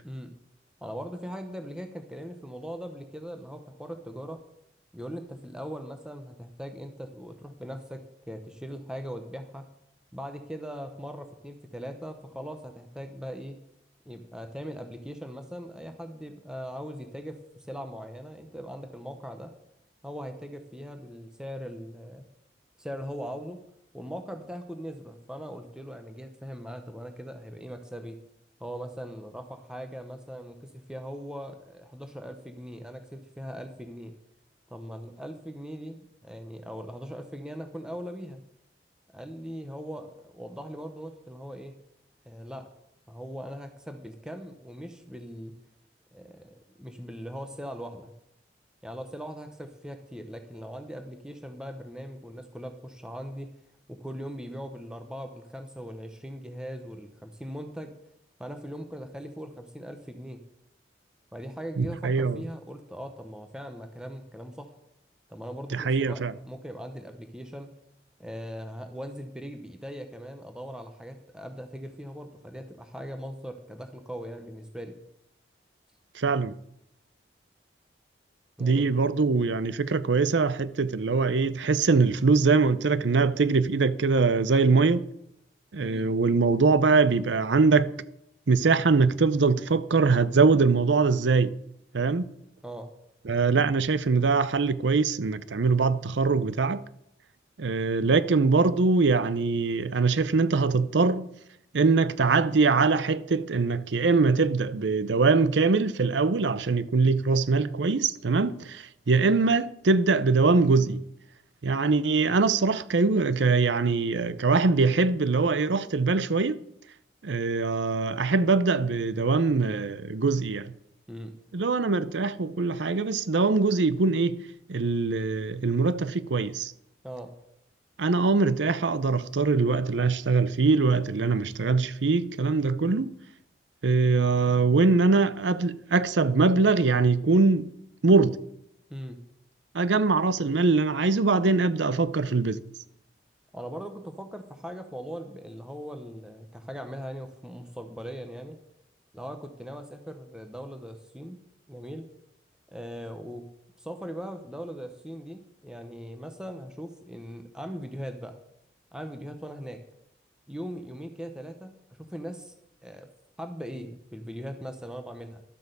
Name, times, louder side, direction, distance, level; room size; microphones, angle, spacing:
voice 1, 0.0-0.3 0.8-4.4 4.9-9.7 10.1-13.6 14.1-19.5 20.0-22.2 22.8-23.6 23.9-28.2 28.6-34.1 34.7-38.4 39.1-41.7 42.3-42.7 43.1-45.5 46.1-48.1 48.8-53.5 53.9-57.9 58.4-60.4 61.3-64.7 65.3-67.7 68.2-75.0 78.6-78.8 85.8-86.1 92.6-92.9 121.1-121.4 127.0-127.3 138.9-139.2 143.5-148.6 149.1-151.4 151.7-152.0 152.7-153.5 153.8-158.4 158.9-159.8 160.5-162.5 162.8-163.1 163.4-165.4, equal, 5° right, 0.9 m, -40 dB
voice 2, 61.8-62.4 65.7-66.3 76.2-76.5 78.6-85.1 85.7-87.9 88.5-91.5 91.9-92.3 93.3-96.8 97.6-101.3 101.7-111.0 111.6-116.6 117.2-120.7 121.5-124.4 124.7-126.7 128.0-133.1 133.8-137.7 138.0-138.4 139.7-142.6, right 4 dB, 85° right, 0.6 m, -23 dB
12.0 x 8.1 x 6.8 m
head